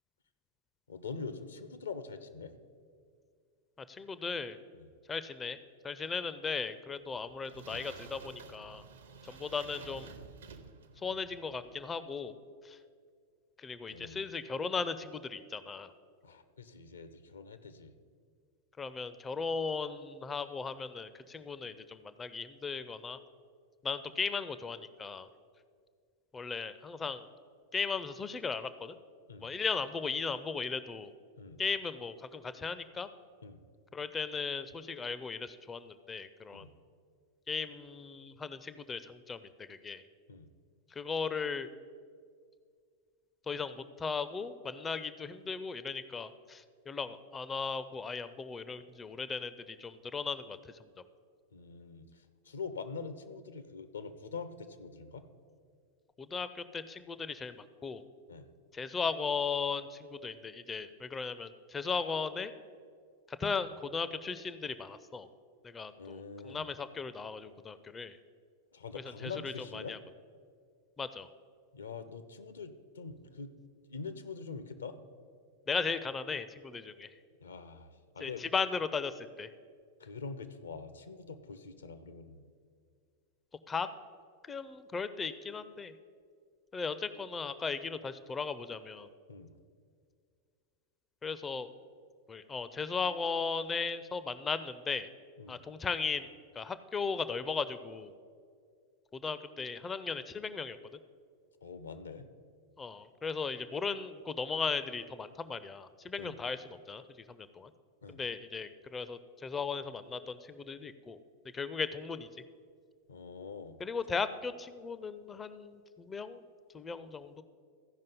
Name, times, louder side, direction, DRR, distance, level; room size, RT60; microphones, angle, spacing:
voice 1, 0.9-2.5 4.7-4.9 13.9-14.2 16.2-17.9 29.3-29.5 31.4-31.6 33.4-33.6 36.5-36.7 40.3-40.5 51.5-55.2 58.3-58.5 66.0-66.6 68.7-69.9 71.7-73.5 73.9-75.0 77.4-78.4 80.0-82.5 89.3-89.5 95.4-95.6 101.6-102.3 106.2-106.4 108.0-108.2 113.1-113.8, left 5 dB, 70° left, 10 dB, 0.6 m, -44 dB
voice 2, 3.9-4.6 5.1-5.6 5.8-8.8 9.3-10.1 11.0-12.3 12.6-12.8 13.6-15.9 18.8-23.2 23.8-25.3 26.3-27.3 27.7-29.0 29.4-31.1 31.6-33.1 33.9-36.6 37.5-40.0 41.0-41.7 43.5-50.6 56.2-58.0 58.7-62.5 63.3-65.3 65.6-68.2 68.9-70.0 71.0-71.3 75.7-77.1 78.2-79.5 83.7-83.9 84.5-85.9 86.7-89.1 91.2-91.7 92.3-95.1 95.5-96.3 96.6-98.1 99.1-100.8 102.8-107.0 107.3-107.7 108.1-111.2 111.5-112.3 113.8-116.4 116.7-117.4, left 5 dB, 15° left, 13 dB, 0.4 m, -37 dB
sound 1, 6.9-11.9, right 5 dB, 65° right, 0.7 m, -51 dB
14.5 x 5.4 x 5.3 m, 2.1 s
figure-of-eight pair, 90°, 0 cm